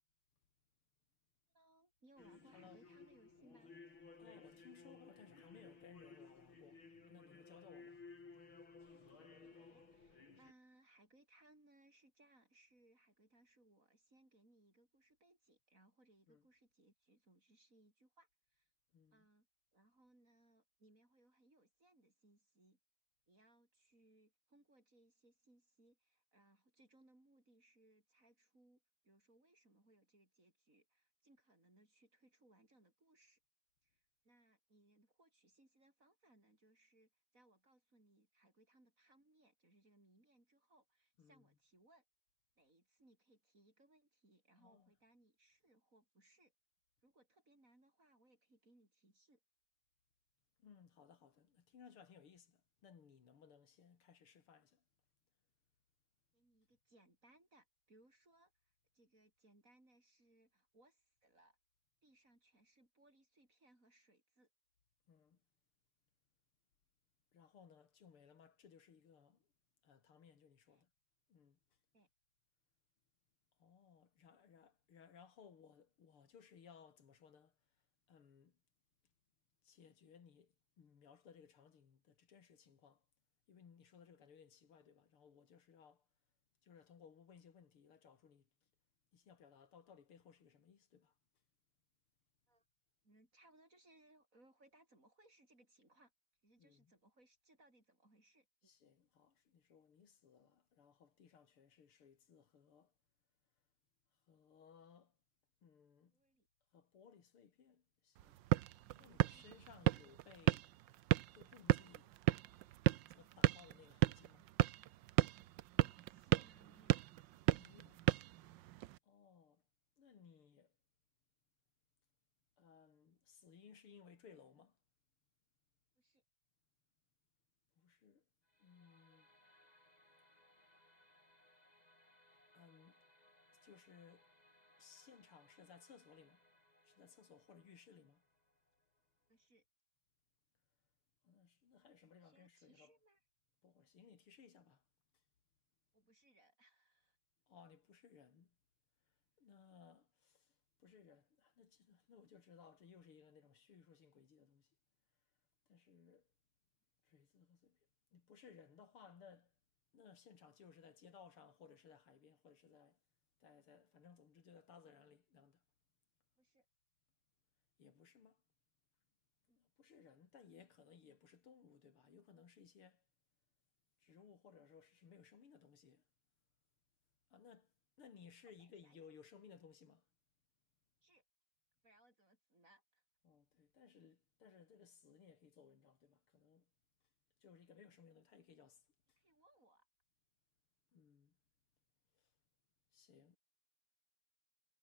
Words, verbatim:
哦，你有玩过海龟 Hello，汤的游戏吗？哦，我听说过，但是还没有跟人玩玩过。那你能教教我吗？嗯，海龟汤呢是这样，是海龟汤是我先给你一个故事背景，然后或者一个故嗯事结局，总之是一句话。嗯嗯，然后呢，里面会有很有限的信息，你要去通过这一些信息，然后最终的目的是猜出，比如说为什么会有这个结局，尽可能的去推出完整的故事。那你获取信息的方法呢，就是在我告诉你海龟汤的汤面，就是这个谜面之后，向我嗯，提问。每一次你可以提一个问题，然后我回哦答你是或不是。如果特别难的话，我也可以给你提示。嗯，好的好的，那听上去还挺有意思的。那你能不能先开始示范一下？给你一个简单的，比如说这个简单的是我死了，地上全是玻璃碎片和水渍。嗯，然后呢就没了吗？这就是一个呃汤面，就你说的。对嗯，对，哦，然然然然后我我就是要怎么说呢？嗯，解决你嗯描述的这个场景的这真实情况，因为你说的这个感觉有点奇怪，对吧？然后我就是要就是通过问一些问题来找出你你想要表达到到底背后是一个什么意思，对吧？嗯，差不多就是呃回答怎么会是这个情况，其实就是怎么回事，这到底怎么回事？行，好，你说你死了，然后地上全是水渍和和嗯玻璃。和玻璃碎片。行，那你身上有被被重击所打到的那个痕迹吗？是的，没有痕迹。哦，那你嗯，死因是因为坠楼吗？不是，不是，嗯嗯，就是现场是在厕所里吗？是在厕所或者浴室里吗？不是，那是那还有什么地方需要跟水和提示吗？不火？行，你提示一下吧。我不是人。哦，你不是人，那不是人，那这那我就知道这又是一个那种叙述性轨迹的东西。但是水渍和碎片，你不是人的话，那那现场就是在街道上，或者是在海边，或者是在在在，反正总之就在大自然里那样的，不是，也不是吗？不是人，但也可能也不是动物，对吧？有可能是一些植物，或者说是是没有生命的东西啊。那那你是一个有有生命的东西吗？是，不然我怎么死呢？哦，对，但是但是这个死你也可以做文章，对吧？可能就是一个没有生命的，它也可以叫死。可以问我。嗯，行，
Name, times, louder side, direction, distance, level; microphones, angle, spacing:
voice 1, 1.5-3.7 9.3-18.7 19.1-19.5 19.7-22.8 23.3-33.4 33.8-42.0 42.6-46.5 47.0-49.4 56.3-61.6 62.0-64.5 70.7-70.8 71.9-72.1 92.5-92.6 93.0-96.1 96.4-98.7 106.1-106.5 108.8-110.0 115.7-117.0 126.0-126.2 139.3-139.6 142.2-143.2 145.9-147.2 166.4-166.7 169.5-169.6 178.5-179.0 181.0-181.2 181.8-183.0 189.2-189.9, right 1 dB, 35° right, 7.5 m, -70 dB
sound 1, 2.2-10.5, left 4 dB, 70° left, 4.7 m, -59 dB
voice 2, 4.2-8.0 16.3-16.4 18.9-19.3 41.2-41.5 44.6-44.9 50.6-54.8 65.1-65.4 67.3-69.5 69.8-70.9 71.3-71.6 73.6-77.5 78.1-78.6 79.6-83.0 83.5-86.1 86.6-88.5 89.1-91.1 96.6-96.9 98.6-102.9 104.3-105.2 105.6-106.2 106.7-108.4 108.9-110.7 111.3-112.1 113.1-114.5 117.5-118.1 119.0-119.6 120.0-120.7 122.6-124.8 127.8-128.2 128.6-129.3 132.5-133.0 133.6-134.3 134.8-136.4 136.8-138.2 141.2-142.9 143.6-144.8 147.5-148.5 149.4-154.7 155.7-156.2 157.0-157.8 158.1-159.5 159.9-163.0 163.4-165.6 167.8-168.4 169.6-173.0 174.0-176.0 177.3-177.7 178.0-180.1 183.2-186.7 187.4-188.8 190.9-191.3 192.1-192.3 192.9-193.4, left 7 dB, 90° left, 3.2 m, -63 dB
sound 2, 108.2-119.0, right 15 dB, 70° right, 1.2 m, -36 dB
sound 3, 128.4-139.5, left 1 dB, 15° left, 5.2 m, -71 dB
omnidirectional pair, 2.3 m